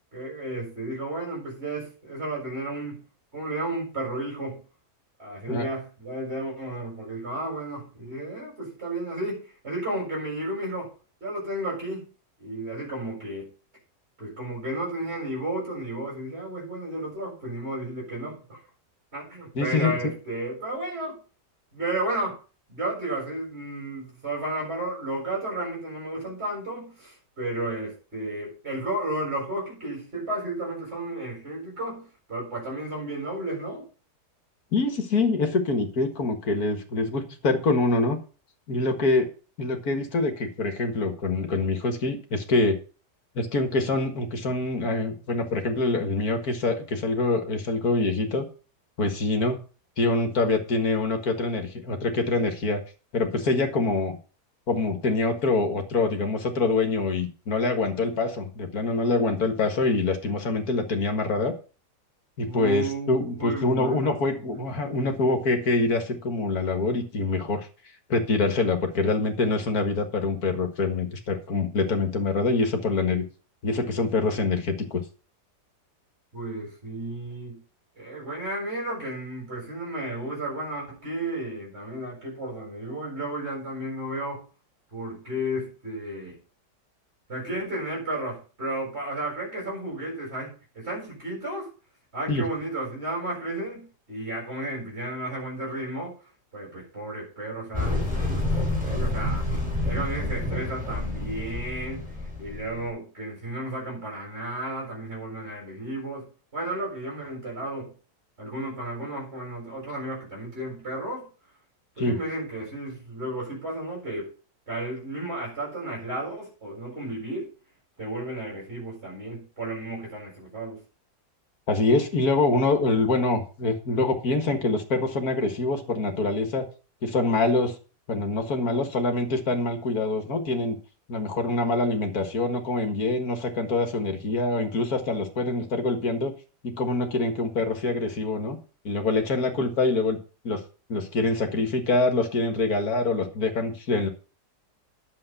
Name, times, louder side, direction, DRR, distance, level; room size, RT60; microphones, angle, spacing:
voice 1, 0.1-3.0 3.3-4.6 5.2-10.9 11.2-12.1 12.4-13.5 14.2-18.6 19.1-21.1 21.7-22.4 22.7-33.8 62.4-64.6 76.3-77.6 78.0-84.4 84.9-86.4 87.3-91.7 92.1-96.1 96.5-98.0 98.3-98.4 98.8-99.5 99.9-102.1 102.4-107.9 108.4-111.3 112.0-114.3 114.7-117.5 118.0-120.8, right 1 dB, 35° right, -3 dB, 7.1 m, -33 dB
voice 2, 19.5-20.0 34.7-38.2 38.7-39.3 39.6-42.8 43.4-48.5 49.0-49.6 50.0-52.8 53.1-54.2 54.7-61.5 62.4-67.7 68.1-73.2 73.6-75.0 92.3-92.5 112.0-112.2 121.7-126.6 127.0-127.7 128.1-130.8 131.1-136.3 136.6-138.6 138.8-140.2 140.4-140.6 140.9-144.1, left 3 dB, 60° left, 6 dB, 2.2 m, -25 dB
sound 1, 97.7-102.9, left 2 dB, 5° right, 5.6 m, -28 dB
11.0 x 7.3 x 5.9 m, 0.36 s
omnidirectional pair, 1.8 m